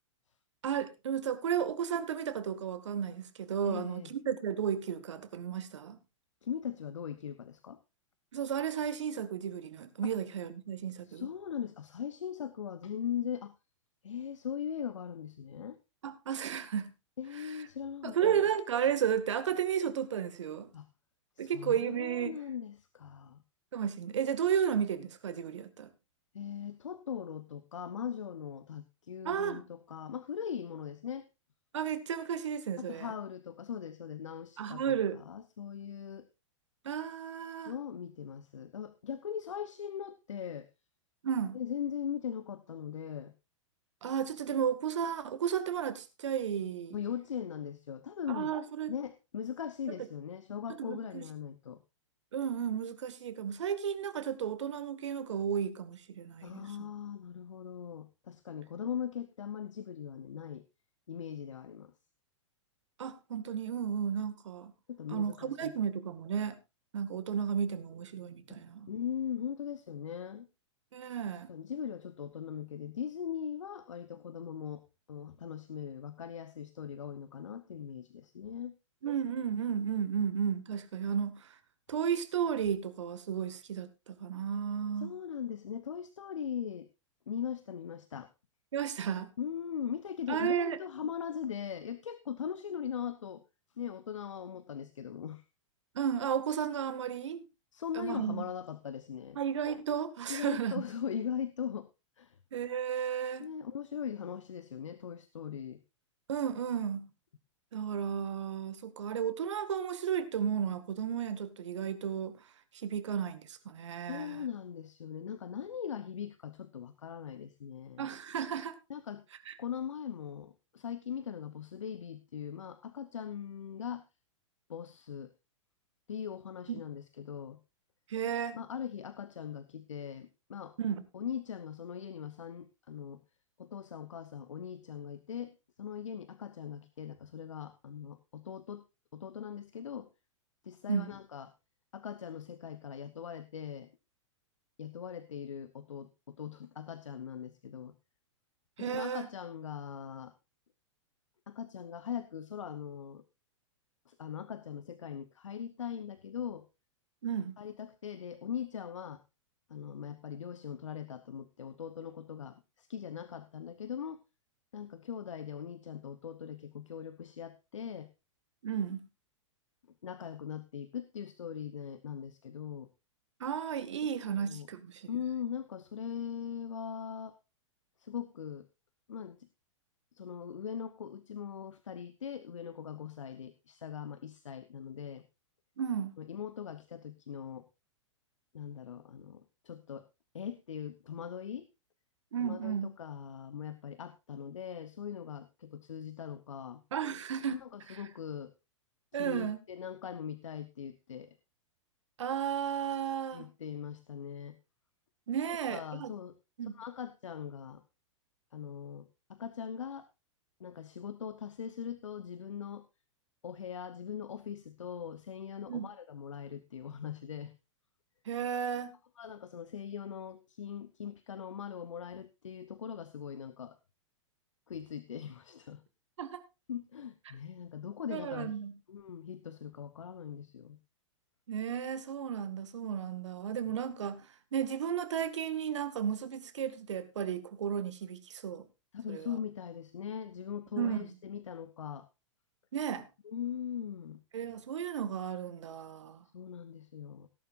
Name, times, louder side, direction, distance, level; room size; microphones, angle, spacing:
voice 1, 0.6-6.0 8.3-11.3 16.0-16.9 18.0-20.7 21.4-22.3 23.7-25.9 29.2-29.6 31.7-33.1 34.6-35.2 36.8-37.7 41.2-41.6 44.0-47.0 48.3-48.9 50.8-51.2 52.3-56.6 63.0-64.7 65.1-66.6 66.9-68.9 70.9-71.5 79.0-81.5 81.9-85.1 88.7-89.3 90.3-90.8 96.0-97.4 97.9-98.5 99.4-100.7 102.5-103.5 106.3-107.1 107.7-112.4 112.7-114.4 118.0-118.8 119.5-119.6 126.7-126.8 128.1-128.6 130.8-131.0 140.9-141.1 148.8-149.3 157.2-157.5 168.6-169.1 173.4-175.1 185.8-186.1 192.3-192.9 196.9-197.6 199.1-199.6 202.2-203.5 205.3-206.1 206.6-206.7 215.7-215.9 218.3-218.9 226.2-226.4 228.1-228.7 231.5-234.2 234.5-238.6 239.1-239.3 240.8-241.1 242.7-243.1 244.3-246.2, right 8 dB, 65° right, 1.9 m, -33 dB
voice 2, 3.6-4.1 6.4-7.8 10.0-10.1 11.0-13.5 14.0-15.8 17.2-18.4 20.7-20.9 21.4-23.4 26.3-31.3 32.8-36.3 37.6-40.7 41.5-43.3 44.6-44.7 46.9-48.5 48.9-51.8 56.4-60.6 61.1-61.9 64.9-65.7 68.5-68.6 68.9-70.5 71.3-78.8 80.2-80.3 85.0-86.9 87.3-88.3 89.4-93.4 93.8-95.4 97.7-99.4 100.3-101.9 102.2-102.4 103.4-105.8 114.0-118.1 118.9-119.2 119.6-124.0 124.7-125.3 126.1-127.6 128.5-130.7 131.1-133.2 133.6-138.8 139.1-140.1 140.6-141.5 141.9-143.9 144.8-148.0 148.8-150.3 151.5-153.2 154.1-156.7 157.6-159.2 159.7-164.2 164.7-168.1 170.0-172.9 174.0-174.1 174.3-174.7 175.1-177.4 178.0-178.7 179.1-179.5 180.1-185.3 186.2-187.7 188.5-190.1 190.3-191.6 192.4-196.8 197.5-198.5 199.1-201.4 203.3-204.6 205.4-206.4 206.7-207.8 208.5-210.1 210.6-212.8 213.4-217.5 219.2-223.8 224.7-225.8 226.7-228.5 228.9-230.8 233.7-233.8 238.9-242.1 243.2-244.2 246.3-247.3, left 8 dB, 75° left, 1.0 m, -40 dB
17.5 x 11.5 x 2.6 m
figure-of-eight pair, 105°, 16 cm